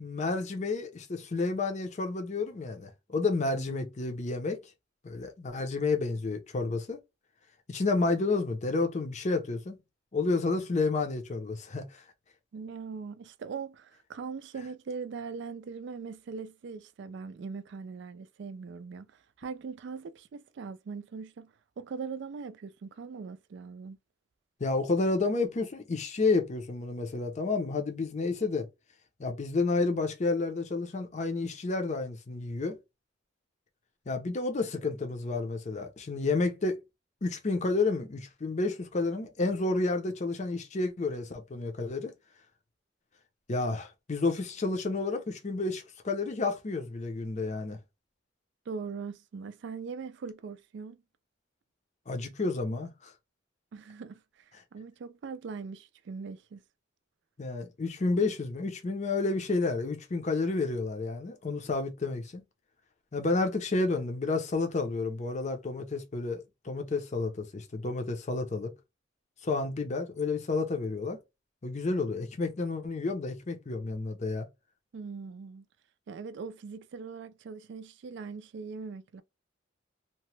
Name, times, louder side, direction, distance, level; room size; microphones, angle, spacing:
voice 1, 0.0-4.6 5.0-7.0 7.7-9.8 10.1-12.0 24.6-28.7 29.2-32.8 34.1-36.8 37.2-42.1 43.5-47.8 52.1-53.1 57.4-62.4 63.1-68.7 69.4-71.2 71.6-74.5, left 3 dB, 40° left, 0.6 m, -30 dB
voice 2, 3.6-3.9 12.5-21.5 21.8-24.0 48.7-51.0 53.7-54.2 54.7-56.6 74.9-75.6 76.1-79.2, right 5 dB, 65° right, 0.3 m, -41 dB
2.9 x 2.1 x 3.1 m
head